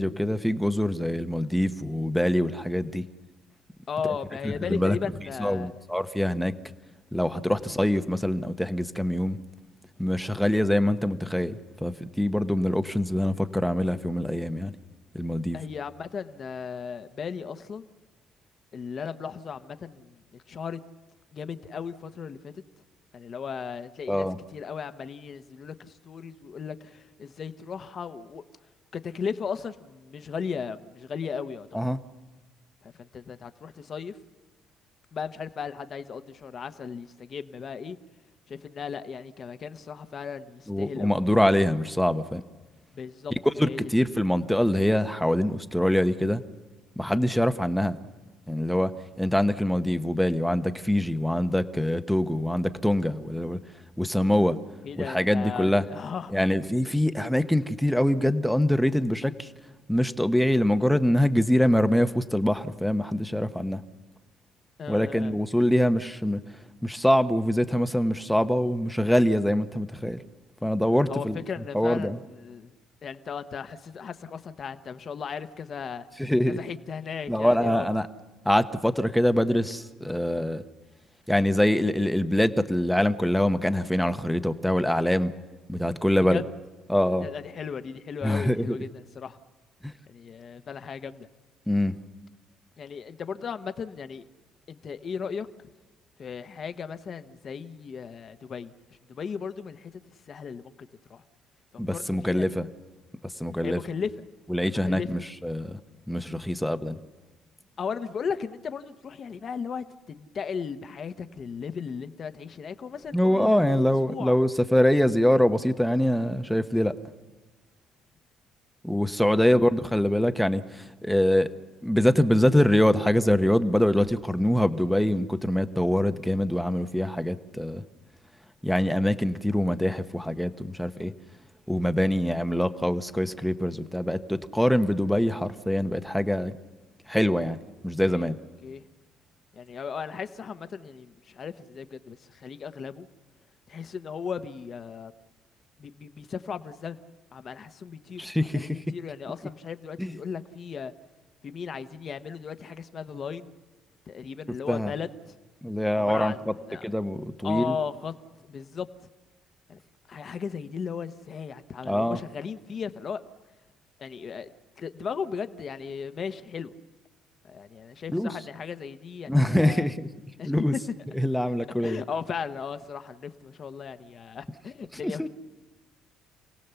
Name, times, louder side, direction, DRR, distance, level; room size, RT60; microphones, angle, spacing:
voice 1, 0.0-3.0 4.4-5.0 5.4-6.5 7.1-9.4 10.0-14.7 15.1-15.6 24.1-24.4 31.7-32.0 40.7-42.4 43.6-46.4 47.0-48.0 48.5-48.9 49.2-53.6 54.0-54.6 55.0-55.8 56.3-59.5 59.9-63.8 64.9-66.4 66.8-70.2 70.6-71.4 71.7-72.2 76.2-76.6 77.3-78.1 78.4-80.6 81.3-85.3 85.7-86.4 86.9-87.3 88.2-88.8 89.8-89.9 91.7-92.0 101.8-102.7 103.2-103.8 104.5-105.8 106.1-107.0 113.1-116.9 118.8-121.5 121.8-127.8 128.6-131.1 131.7-136.6 137.1-137.6 137.8-138.4 148.2-148.8 150.0-150.1 154.7-154.9 155.6-156.5 156.8-157.7 161.8-162.2 168.1-168.3 169.3-170.1 170.5-170.7 171.1-172.0 175.0-175.3, left 1 dB, ahead, 10 dB, 0.9 m, -24 dB
voice 2, 3.9-5.7 7.6-7.7 15.5-17.9 18.7-20.8 21.3-22.6 23.1-28.4 28.9-31.9 32.8-34.2 35.1-38.0 38.5-41.1 42.9-43.8 54.8-56.3 64.8-65.3 71.1-76.1 76.5-77.9 86.3-86.4 87.2-89.4 90.1-91.3 92.8-94.2 94.7-95.5 96.2-98.7 99.1-101.2 101.9-102.6 103.6-104.1 104.6-105.1 107.8-114.4 138.0-138.9 139.5-143.1 143.7-145.1 145.8-147.0 147.3-148.3 148.5-150.9 151.4-153.5 154.1-155.3 155.9-156.4 156.7-156.8 157.4-158.1 158.5-158.9 159.7-159.8 160.1-163.2 164.0-164.5 164.8-166.7 167.4-169.9 170.4-170.9 171.8-175.3, left 6 dB, 40° left, 10 dB, 1.0 m, -36 dB
28.0 x 17.5 x 7.0 m, 1.2 s
cardioid pair, 125°, 0 cm